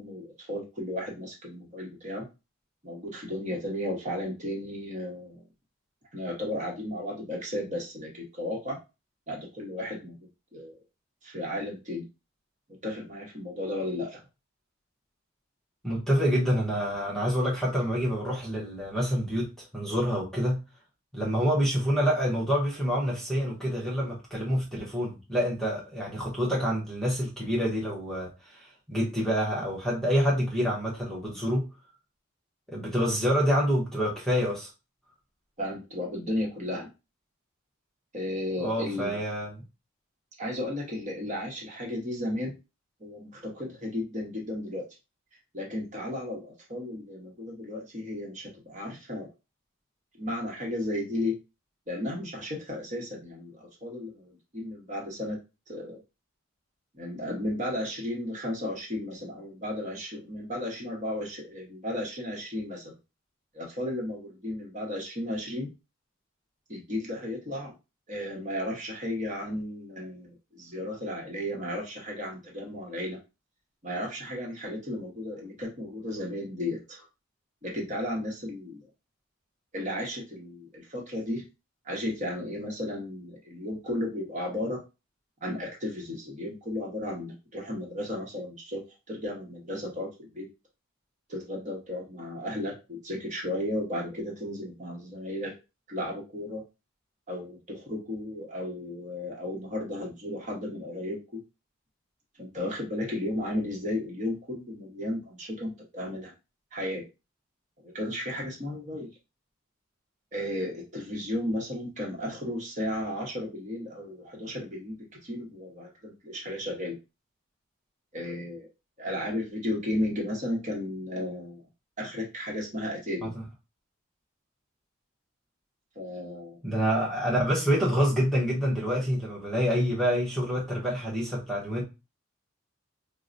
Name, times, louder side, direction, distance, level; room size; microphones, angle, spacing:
voice 1, 0.0-2.3 2.8-5.4 6.1-8.8 9.3-10.1 10.5-10.8 11.2-12.1 12.8-14.2 35.6-36.9 38.1-39.2 40.4-42.5 43.0-44.8 45.5-49.3 50.1-51.3 51.9-55.4 55.7-56.0 56.9-62.9 63.5-65.7 66.7-67.7 68.1-73.2 73.8-77.1 77.6-78.9 79.7-81.4 81.8-84.8 85.4-88.8 89.1-90.5 91.3-95.5 95.9-96.6 97.3-101.2 102.4-106.3 106.7-107.0 107.8-109.1 110.3-117.0 118.1-118.7 119.0-121.6 122.0-123.3 125.9-126.6, left 1 dB, 35° right, 1.0 m, -34 dB
voice 2, 15.8-20.6 21.1-31.7 32.7-34.7 38.6-39.6 123.2-123.3 126.6-131.8, equal, ahead, 0.7 m, -27 dB
4.6 x 2.1 x 2.5 m
head